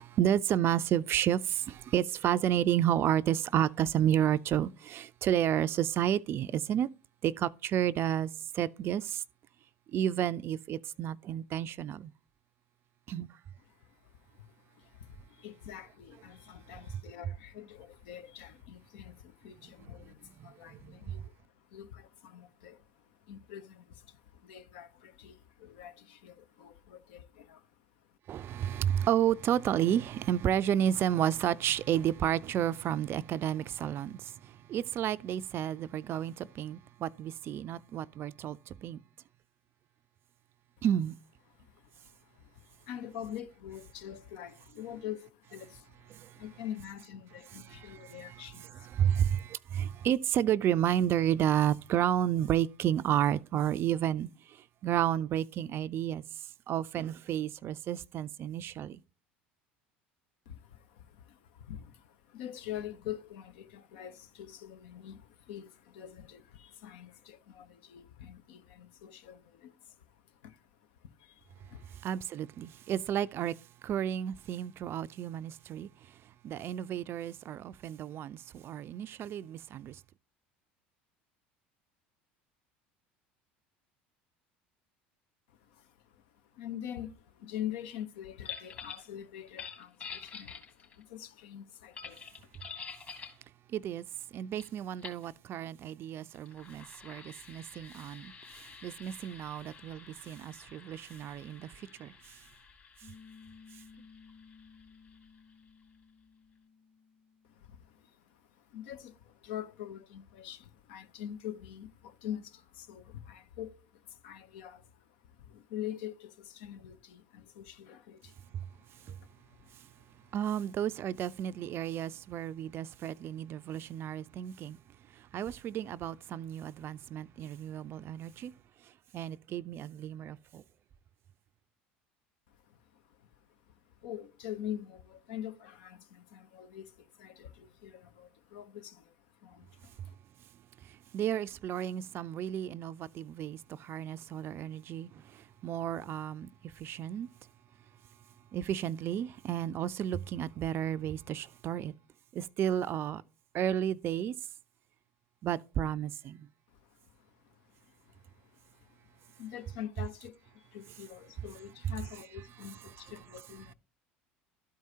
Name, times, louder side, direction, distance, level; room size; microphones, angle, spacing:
voice 1, 0.0-6.9 7.2-9.2 9.9-12.1 13.1-13.3 20.8-21.0 28.3-39.0 40.8-41.1 46.1-46.3 48.1-48.2 49.0-54.3 54.8-56.2 56.7-59.0 72.0-73.5 73.8-75.9 76.4-79.9 93.7-94.0 94.3-98.3 98.8-101.7 102.0-102.1 120.3-124.8 125.3-128.5 129.1-130.6 141.1-145.1 145.6-146.5 146.8-147.3 148.5-151.9 152.3-153.2 153.5-154.3 155.4-156.5, right 10 dB, 45° right, 0.4 m, -31 dB
voice 2, 13.6-28.2 40.8-40.9 41.5-49.5 60.5-72.0 85.5-92.7 107.4-120.4 132.5-140.2 156.7-163.7, left 11 dB, 70° left, 0.7 m, -46 dB
sound 1, 88.4-89.1 89.5-91.0 91.9-93.4 94.6-94.7 95.0-95.2 96.3-105.6, left 6 dB, 30° left, 2.8 m, -48 dB
Piano, 103.0-108.1, left 5 dB, 10° left, 1.0 m, -57 dB
12.5 x 4.7 x 2.8 m
hypercardioid pair, 75°, 6 cm